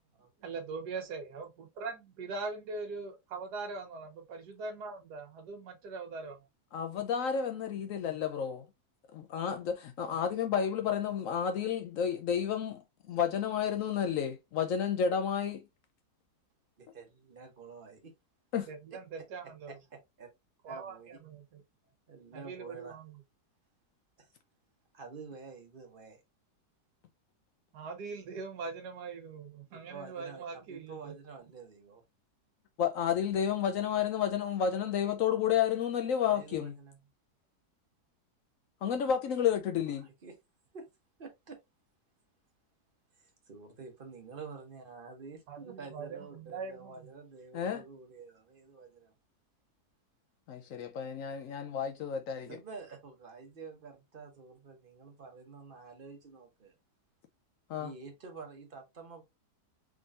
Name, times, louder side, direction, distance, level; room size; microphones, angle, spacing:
voice 1, 0.4-6.4 18.7-19.7 20.6-21.6 22.3-23.1 27.7-31.1 45.5-47.1, right 4 dB, 80° right, 1.5 m, -41 dB
voice 2, 6.7-8.6 9.1-12.8 13.1-15.6 18.5-18.7 32.8-36.7 38.8-40.1 47.5-47.8 50.5-52.6 57.7-57.9, left 8 dB, 70° left, 0.8 m, -31 dB
voice 3, 16.8-18.1 18.9-19.0 19.7-19.8 20.2-20.3 20.7-21.2 22.1-22.9 24.2-24.3 24.9-26.2 29.7-32.0 36.2-37.0 40.0-40.4 40.7-40.9 41.2-41.6 43.2-49.1 52.3-56.7 57.8-59.2, right 4 dB, 40° right, 1.0 m, -48 dB
3.7 x 3.6 x 2.4 m
omnidirectional pair, 1.7 m